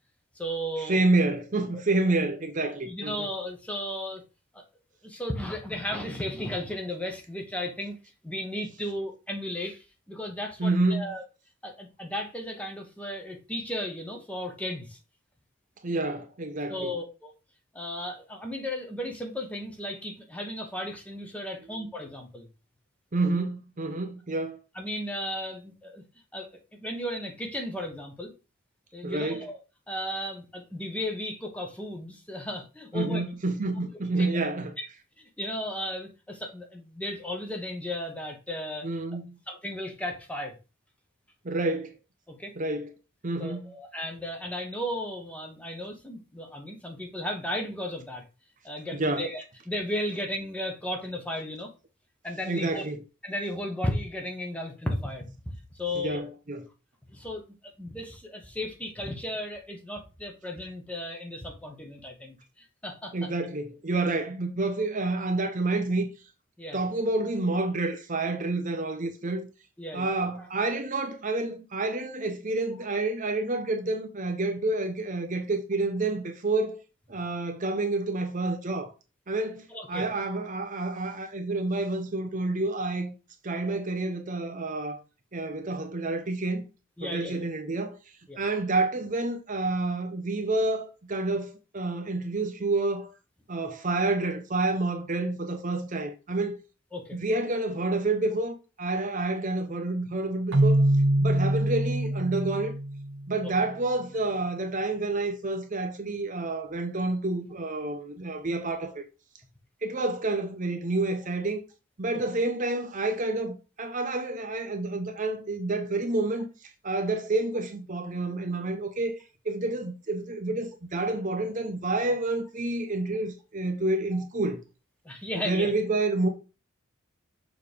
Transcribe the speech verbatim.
So Same here. Same here. Exactly. you know so uh, so th- they have the safety culture in the West, which I think we need to emulate, because that's what Mm-hmm. uh, uh, uh, that is a kind of uh, teacher, you know for kids. Yeah, exactly. So uh, I mean, there are very simple things like keep having a fire extinguisher at home, for example. Mm-hmm. Mm-hmm. Yeah. I mean, uh, uh, uh, when you're in a kitchen, for example, uh, you Right. know, uh, uh, the way we cook our foods, uh, overheating, Mm-hmm. overheating, Yeah. you know, uh, so, there's always a danger that uh, Mm. something will catch fire. Right. Okay. Right. So Mm-hmm. and uh, and I know um, I know some. I mean, some people have died because of that. Uh, get they Yeah. they will getting uh, caught in the fire, you know, and then the whole Exactly. and then the whole body getting engulfed in the fire. So Yeah. Yeah. so uh, this uh, safety culture is not uh, present uh, in the subcontinent, I think. Exactly. You are right. Because, uh, and that reminds me, Yeah, talking about these mock drills, fire drills, and all these drills. yeah, yeah. Uh, I did not. I mean, I didn't experience. I did, I did not get them. Uh, get to uh, g- uh, get to experience them before uh, coming into my first job. I mean, I, Okay. I, I, I, I if you remember, I once told told you I started my career with a uh, uh, with a hospitality chain, Yeah, hotel yeah, chain in India, yeah, and that is when uh, we were kind of uh, introduced to a, a fire drill, fire mock drill for the first time. I mean, okay. we had kind of heard of it before. I, I had kind of heard, heard of it before, but haven't really undergone it. But Okay. that was uh, the time when I first actually uh, went on to um, uh, be a part of it. It was kind of very new, exciting, but at the same time, I kind of, I, I, I, I, and that very moment, uh, that same question popped in my, in my mind. Okay, if that is, if, if it is that important, then why weren't we introduced uh, to it in school, Yeah, yeah, wherein we were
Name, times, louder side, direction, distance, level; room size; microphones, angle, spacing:
voice 1, 0.3-1.0 1.7-1.8 2.8-4.2 4.5-4.6 5.0-8.0 8.2-11.2 11.6-15.0 15.9-16.0 16.7-17.3 17.7-22.5 24.7-26.0 26.3-26.5 26.8-28.3 28.9-29.6 29.9-33.2 34.2-34.3 34.8-34.9 35.4-38.9 39.5-40.6 42.3-42.5 43.4-48.2 48.6-51.7 52.2-52.8 53.2-55.3 55.7-56.3 57.1-57.4 57.8-63.3 66.6-66.8 69.8-70.5 79.7-80.1 87.0-87.4 88.3-88.4 96.9-97.2 103.4-103.5 112.1-112.2 125.0-125.7, left 1 dB, 5° left, 1.2 m, -35 dB
voice 2, 0.9-3.1 10.6-11.1 15.8-16.9 23.1-24.6 29.0-29.5 32.9-34.7 38.8-39.4 41.4-42.0 42.6-42.9 43.2-43.7 49.0-49.2 52.5-53.0 55.9-56.6 63.1-66.1 66.7-69.5 69.9-76.8 77.1-78.9 79.3-83.1 83.4-85.0 85.3-86.6 87.0-88.0 88.4-93.1 93.5-96.6 97.1-100.8 101.2-102.7 103.3-109.0 109.8-111.6 112.0-116.5 116.8-124.6 125.5-126.3, right 2 dB, 40° right, 0.7 m, -29 dB
Keyboard (musical), 100.5-103.4, right 1 dB, 65° right, 0.9 m, -24 dB
6.8 x 3.3 x 5.1 m
head